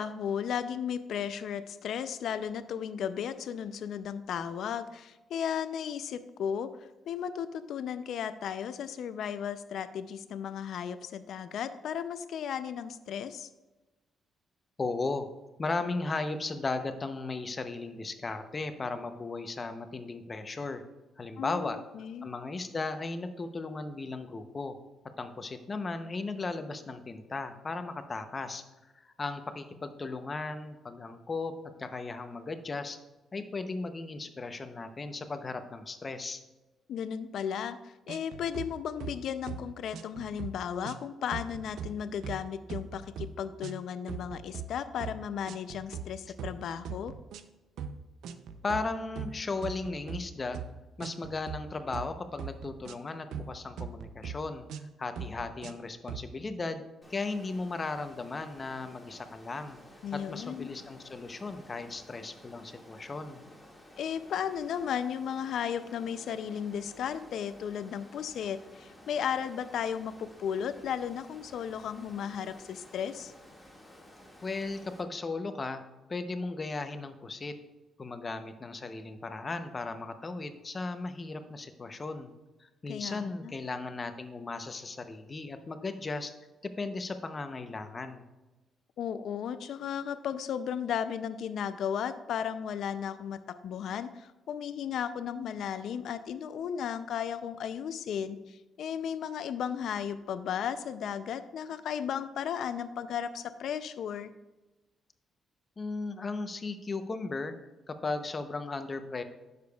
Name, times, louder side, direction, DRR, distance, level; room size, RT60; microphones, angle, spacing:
voice 1, 0.0-6.7 7.1-13.5 21.4-22.3 36.9-37.8 38.1-47.1 60.0-60.7 64.0-73.3 82.9-83.5 89.0-104.3, left 8 dB, 70° left, 12 dB, 0.5 m, -35 dB
voice 2, 14.8-15.3 15.6-20.8 21.2-21.8 22.2-24.7 25.2-28.6 28.9-31.5 31.8-33.0 33.3-36.4 48.6-50.6 51.0-54.7 55.0-56.8 57.1-59.8 60.1-63.4 74.4-75.8 76.1-77.5 78.0-82.3 82.6-86.3 86.6-88.2 105.8-107.5 107.9-109.2, left 3 dB, 30° left, 9 dB, 0.7 m, -36 dB
sound 1, 38.1-38.7 39.0-39.2 39.5-39.7 39.9-40.5 40.9-41.1 41.3-42.0 42.2-42.4 42.7-43.3 43.6-43.8 44.1-44.7 45.0-45.2 45.5-46.1 46.4-46.6 46.9-47.5 47.8-48.0 48.2-48.9 49.2-50.2 50.5-50.7 51.0-51.6 51.9-52.1 52.4-53.5 53.8-54.4 54.7-54.9 55.2-55.8 56.1-56.2, right 7 dB, 80° right, 0.5 m, -40 dB
Water, 57.0-75.0, left 1 dB, 5° left, 2.0 m, -54 dB
10.0 x 6.7 x 2.3 m, 1.1 s
cardioid pair, 90°, 0 cm